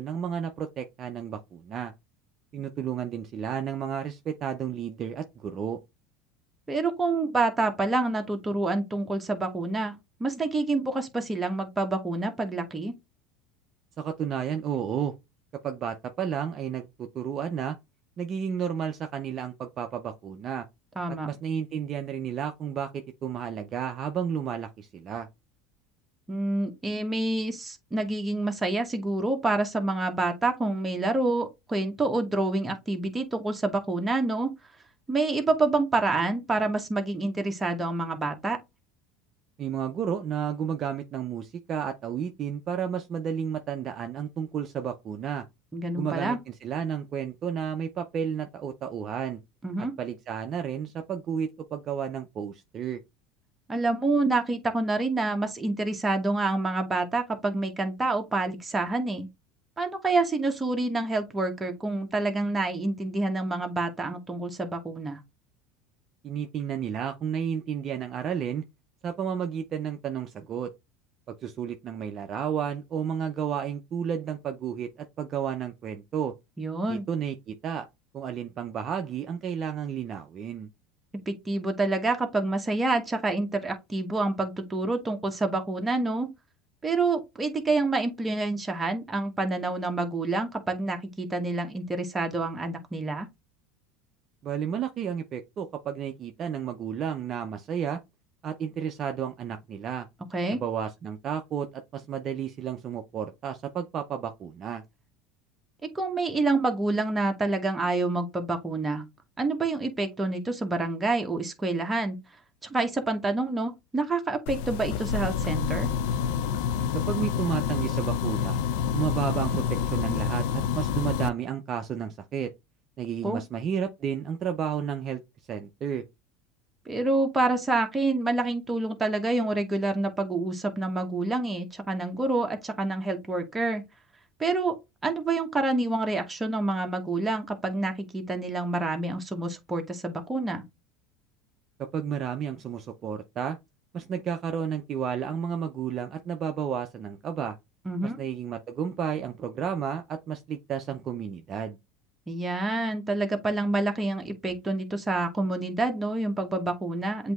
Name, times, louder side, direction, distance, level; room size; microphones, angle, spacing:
voice 1, 0.0-1.9 2.5-5.8 14.0-15.1 15.6-17.8 18.2-20.7 21.2-25.3 39.6-45.4 46.0-49.4 50.0-53.0 66.2-68.6 69.0-70.7 71.4-76.3 76.9-77.9 78.1-80.7 94.4-98.0 98.4-100.1 100.5-104.8 117.1-118.6 118.9-122.5 123.0-125.2 125.5-126.0 141.9-143.6 143.9-147.6 148.0-151.8, right 8 dB, 40° right, 0.5 m, -32 dB
voice 2, 6.7-12.9 21.0-21.3 26.3-34.5 35.1-38.6 45.7-46.4 49.6-49.9 53.7-59.3 59.8-65.2 76.6-77.1 81.1-86.3 86.8-93.3 100.3-100.6 105.8-109.1 109.4-112.2 112.7-115.9 123.2-123.4 126.9-133.8 134.4-140.6 147.8-148.2 152.3-157.3, right 2 dB, 15° right, 1.0 m, -27 dB
sound 1, 114.5-121.3, left 7 dB, 75° left, 0.4 m, -28 dB
7.7 x 2.7 x 2.4 m
supercardioid pair, 100°, 0 cm